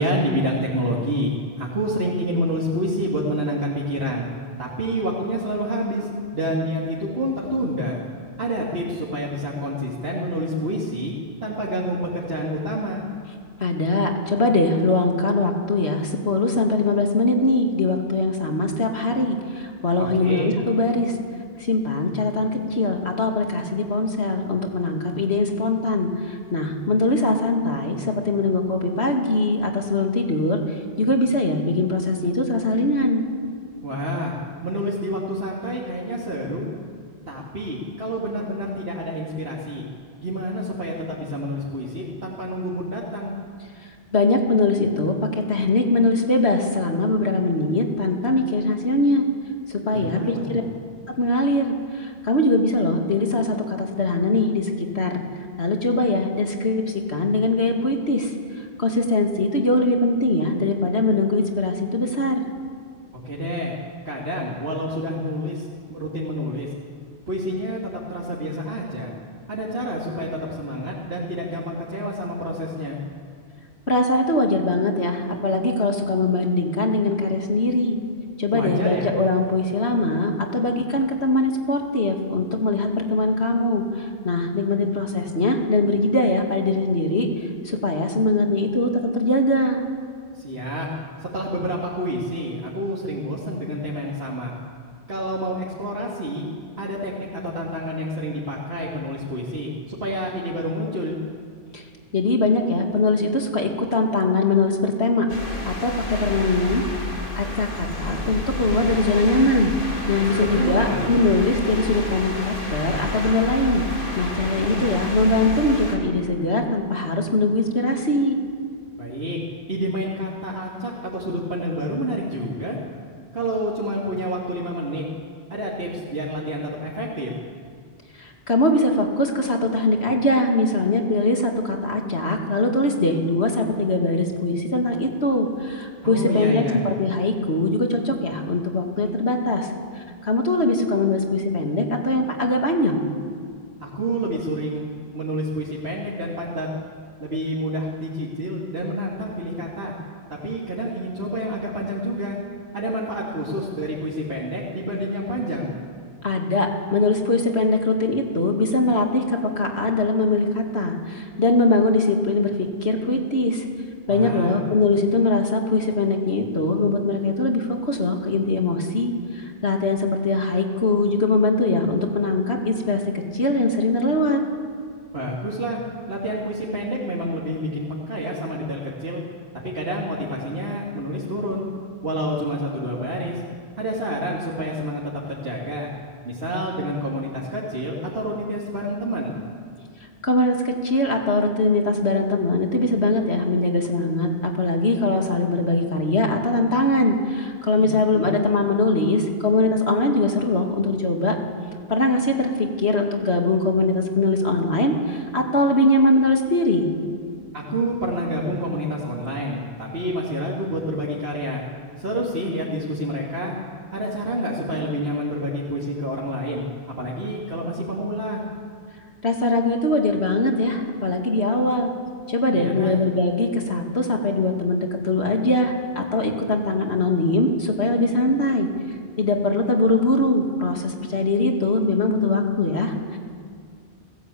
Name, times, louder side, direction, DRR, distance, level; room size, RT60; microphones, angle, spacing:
voice 1, 0.0-4.3 4.6-8.0 8.4-11.1 11.4-13.0 20.0-20.5 33.8-36.7 37.3-39.8 40.2-43.4 49.9-50.7 63.2-63.8 64.0-65.6 65.9-66.7 67.3-69.1 69.5-73.0 78.5-79.1 90.4-90.9 91.2-94.5 95.1-96.5 96.8-101.2 110.4-111.1 118.9-119.4 119.7-122.8 123.3-125.0 125.5-127.3 136.0-136.8 143.8-146.7 147.2-149.9 150.3-152.4 152.7-155.7 164.1-164.6 175.1-175.8 176.1-179.2 179.6-181.6 182.0-183.4 183.8-185.0 185.3-185.9 186.2-189.4 197.8-198.4 207.5-211.6 212.0-213.5 213.9-216.6 217.0-218.4 222.5-222.9, equal, 65° right, -5 dB, 2.9 m, -28 dB
voice 2, 13.6-21.1 21.6-30.6 31.0-33.2 44.1-45.2 45.5-49.2 49.7-50.6 51.2-55.2 55.6-56.8 57.1-58.3 58.8-62.4 73.9-78.0 78.4-87.3 87.6-89.8 101.7-101.8 102.1-105.3 105.6-106.8 107.4-113.8 114.2-118.4 128.2-139.7 140.0-143.0 156.2-163.6 164.1-173.0 173.3-174.4 190.2-201.4 201.9-206.9 219.2-221.9 222.3-228.7 229.2-233.2, left 2 dB, 80° left, 2 dB, 2.7 m, -21 dB
sound 1, 105.3-116.0, left 2 dB, 55° left, 3.4 m, -30 dB
29.0 x 15.5 x 8.6 m, 2.2 s
omnidirectional pair, 1.1 m